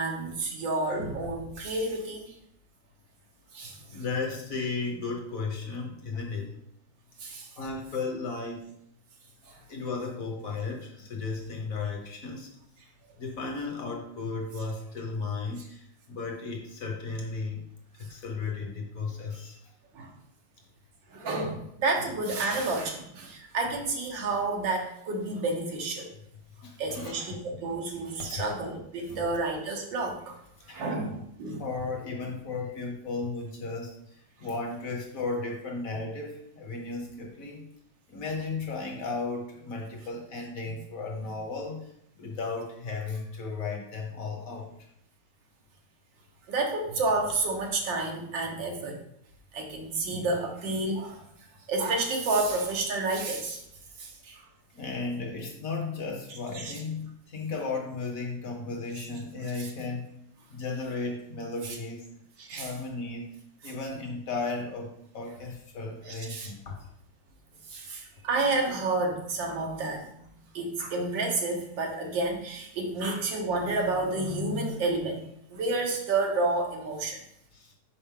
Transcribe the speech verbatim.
and your own creativity? That's the good question, isn't it? I felt like it was a co pilot suggesting directions. The final output was still mine, but it certainly accelerated the process. That's a good analogy. I can see how that could be beneficial, especially for those who struggle with the writer's block. Or even for people who just want to explore different narrative avenues quickly. Imagine trying out multiple endings for a novel without having to write them all out. That would solve so much time and effort. I can see the appeal, especially for professional writers. And it's not just writing. Think about music composition. A I can generate melodies, harmonies, even entire or- orchestral arrangements. I have heard some of that. It's impressive, but again, it makes you wonder about the human element. Where's the raw emotion?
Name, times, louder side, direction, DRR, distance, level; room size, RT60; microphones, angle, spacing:
voice 1, 0.0-2.4 3.5-4.0 7.2-7.5 9.5-9.6 19.9-20.1 21.1-26.1 26.8-30.3 30.7-31.6 46.5-49.0 49.5-51.2 51.7-53.6 54.0-54.5 56.5-56.7 59.0-59.1 59.6-59.7 61.6-61.8 62.4-62.7 63.6-63.7 66.1-66.5 67.7-70.1 70.5-77.2, right 2 dB, 85° right, 1 dB, 1.8 m, -30 dB
voice 2, 3.9-6.5 7.6-8.7 9.7-12.5 13.2-17.6 18.0-19.6 26.6-27.1 28.3-28.4 29.1-29.2 30.7-31.0 31.6-37.7 38.1-41.9 42.2-44.7 54.7-60.1 60.5-62.1 62.5-63.4 63.6-66.8 67.9-68.0 77.5-77.7, left 3 dB, 55° left, 1 dB, 1.3 m, -35 dB
5.5 x 5.2 x 3.6 m, 0.74 s
omnidirectional pair, 2.0 m